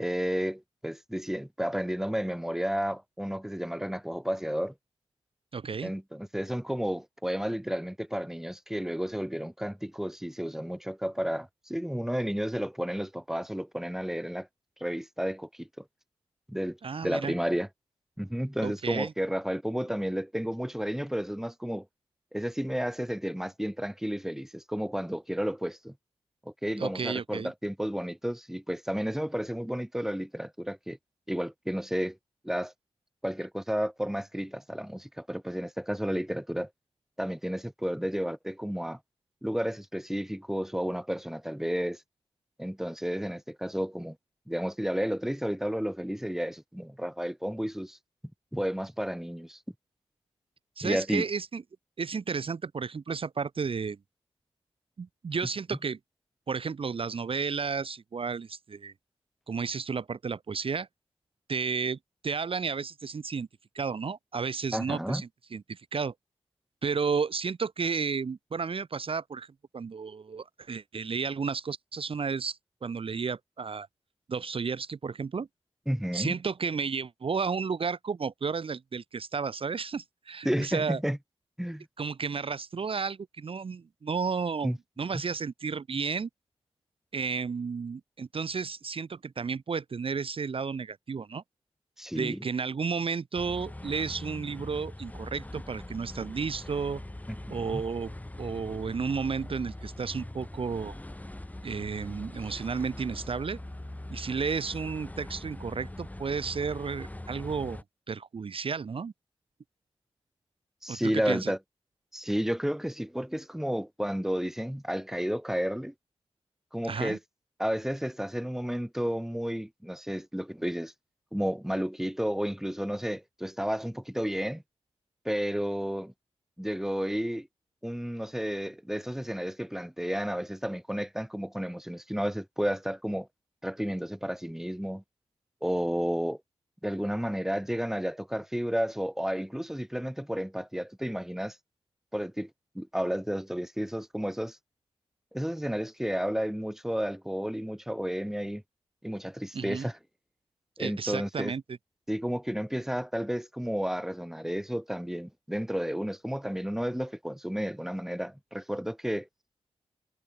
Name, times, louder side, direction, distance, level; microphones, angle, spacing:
voice 1, 0.0-4.7 5.8-14.5 14.8-15.8 16.5-17.7 18.2-21.8 22.3-25.9 26.4-31.0 31.3-32.2 32.4-32.7 33.2-36.7 37.2-39.0 39.4-42.0 42.6-44.2 44.5-48.0 48.5-49.6 50.8-51.2 64.7-65.2 75.9-76.3 80.4-81.2 81.6-81.9 84.6-84.8 92.0-92.4 97.3-97.8 110.8-111.6 112.1-115.9 116.7-117.2 117.6-120.9 121.3-124.6 125.2-126.1 126.6-127.5 127.8-133.3 133.6-135.0 135.6-136.4 136.8-141.6 142.1-142.5 142.7-144.6 145.3-148.6 149.0-150.0 150.8-151.5 152.1-159.3, equal, 5° right, 2.8 m, -32 dB
voice 2, 5.5-5.9 16.8-17.3 18.6-19.1 26.8-27.5 50.8-51.6 52.0-54.0 55.0-56.0 56.5-58.9 59.5-60.9 61.5-62.0 62.2-63.5 63.7-66.1 66.8-73.9 74.3-75.5 76.1-81.0 82.0-84.7 85.0-86.3 87.1-91.4 92.1-97.0 97.5-98.1 98.4-101.0 101.6-103.6 104.1-107.8 108.1-109.1 110.9-111.5 116.9-117.2 149.5-149.9 150.8-151.6, right 5 dB, 60° right, 0.8 m, -32 dB
sound 1, 93.3-107.8, left 1 dB, 15° left, 2.5 m, -42 dB
wide cardioid pair, 85°, 10 cm